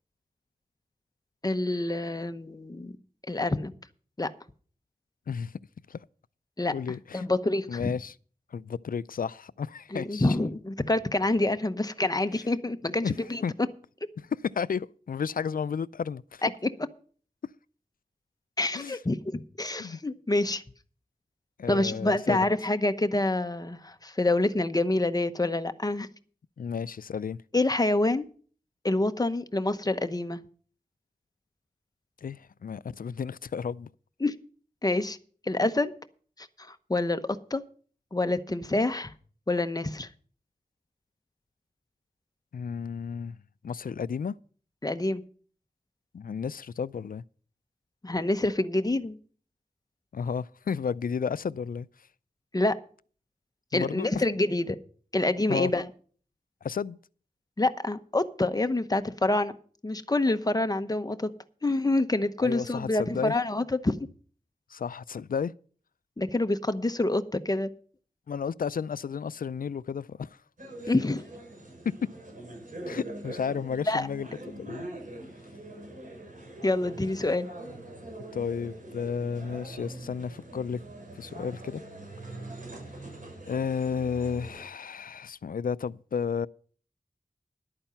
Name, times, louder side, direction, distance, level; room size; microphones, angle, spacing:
voice 1, 1.4-2.9 3.3-3.7 4.2-4.3 6.6-6.7 7.1-7.9 9.9-13.4 16.4-16.7 18.6-20.6 21.7-26.1 27.5-28.3 28.8-30.4 34.2-34.3 34.8-35.2 35.5-35.9 36.4-37.6 38.1-39.1 39.5-40.1 44.8-45.2 48.0-49.2 52.5-52.8 53.7-54.8 55.1-55.9 57.6-59.6 59.8-61.3 61.6-64.1 66.2-67.7 70.9-71.2 73.9-74.1 76.6-77.5, left 2 dB, 25° left, 0.9 m, -27 dB
voice 2, 6.7-7.3 7.7-8.1 8.5-10.4 12.8-13.1 13.4-13.5 14.5-16.4 18.7-19.0 19.8-20.0 21.6-22.4 26.6-27.4 32.2-33.9 42.5-43.4 43.6-44.3 46.1-47.2 50.1-51.9 53.7-54.1 55.5-55.7 56.6-57.0 62.4-63.3 64.7-65.5 68.3-70.4 71.8-72.1 72.9-74.3 74.6-74.9 78.3-80.8 81.2-81.8 83.5-86.5, left 6 dB, 80° left, 0.4 m, -32 dB
sound 1, 70.6-84.6, right 1 dB, 65° right, 6.7 m, -43 dB
12.0 x 8.8 x 5.7 m
wide cardioid pair, 80°, 14 cm